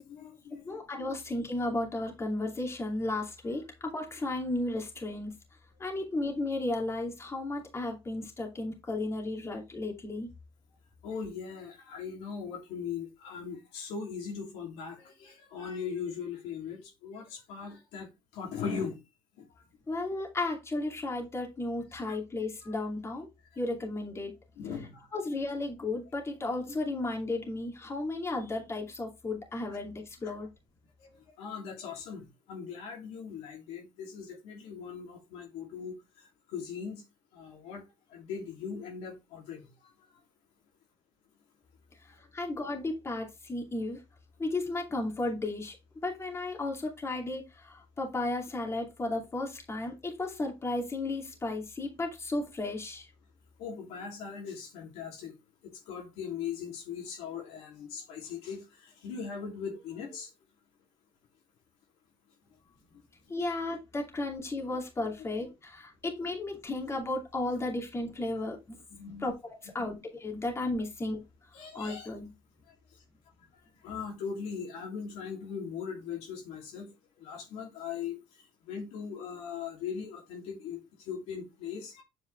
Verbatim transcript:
You know, I was thinking about our conversation last week about trying new restaurants, and it made me realize how much I have been stuck in culinary rut lately. Oh yeah, I know what you mean. I'm so easy to fall back on your usual favorites. What sparked that thought for you? Well, I actually tried that new Thai place downtown you recommended. It was really good, but it also reminded me how many other types of food I haven't explored. Ah, that's awesome. I'm glad you liked it. This is definitely one of my go-to cuisines. Uh, what did you end up ordering? I got the Pad See Eve, which is my comfort dish, but when I also tried a papaya salad for the first time, it was surprisingly spicy but so fresh. Oh, papaya salad is fantastic. It's got the amazing sweet, sour, and spicy kick. Did you have it with peanuts? Yeah, that crunchy was perfect. It made me think about all the different flavor profiles out there that I'm missing also. Ah, totally. I've been trying to be more adventurous myself. Last month, I went to a really authentic E- Ethiopian place.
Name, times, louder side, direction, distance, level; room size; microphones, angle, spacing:
voice 1, 0.0-0.7 11.0-18.1 18.3-19.0 22.1-22.2 24.6-25.1 30.2-30.3 31.4-36.0 36.5-37.0 37.3-37.8 38.1-39.7 53.6-55.3 55.6-58.6 59.0-60.3 68.9-69.3 69.8-69.9 71.5-72.1 73.8-76.9 77.2-78.2 78.7-80.8 81.1-82.0, left 6 dB, 70° left, 2.7 m, -39 dB
voice 2, 0.6-5.3 5.8-10.3 19.9-23.3 23.6-24.3 25.1-30.5 42.3-44.0 44.4-45.7 46.0-53.1 63.3-68.8 69.1-69.3 69.6-71.2 71.7-72.3, left 2 dB, 25° left, 2.5 m, -34 dB
7.9 x 4.8 x 3.2 m
supercardioid pair, 75°, 11 cm